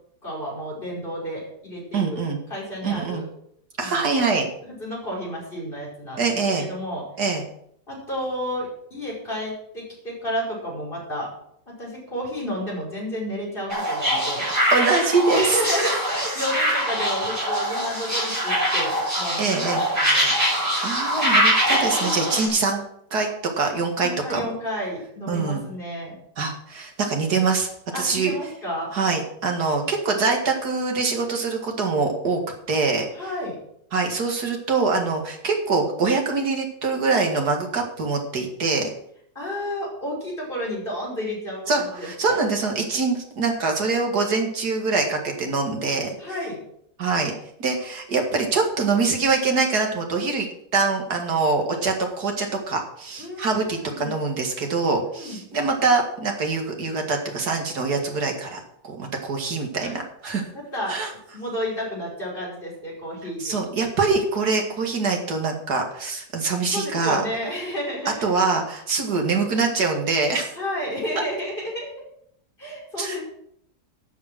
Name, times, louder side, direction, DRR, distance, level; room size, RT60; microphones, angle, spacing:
voice 1, 0.2-2.2 2.5-3.2 3.8-4.3 4.7-7.0 7.9-11.3 11.7-14.5 15.3-20.3 21.9-22.5 24.0-26.2 27.9-28.9 33.1-33.6 39.4-42.4 46.2-46.6 53.2-54.1 55.1-55.4 59.8-59.9 60.5-61.0 61.3-63.6 66.7-68.3 70.5-71.9 72.6-73.2, equal, 25° left, -3 dB, 5.4 m, -31 dB
voice 2, 1.9-2.4 2.8-3.3 3.8-4.5 6.2-6.7 7.2-7.4 14.5-15.9 19.4-19.8 20.8-22.8 23.1-23.3 23.6-24.5 25.3-25.6 26.4-27.7 27.9-28.3 28.9-32.4 32.7-33.1 33.9-38.9 41.7-46.2 47.0-47.3 47.6-50.5 50.7-60.4 60.9-61.1 63.4-67.2 68.2-70.5 73.0-73.2, right 4 dB, 55° right, 3 dB, 2.5 m, -24 dB
sound 1, 13.7-22.5, equal, 25° right, 5.2 m, -23 dB
13.0 x 7.3 x 6.2 m, 0.69 s
omnidirectional pair, 2.0 m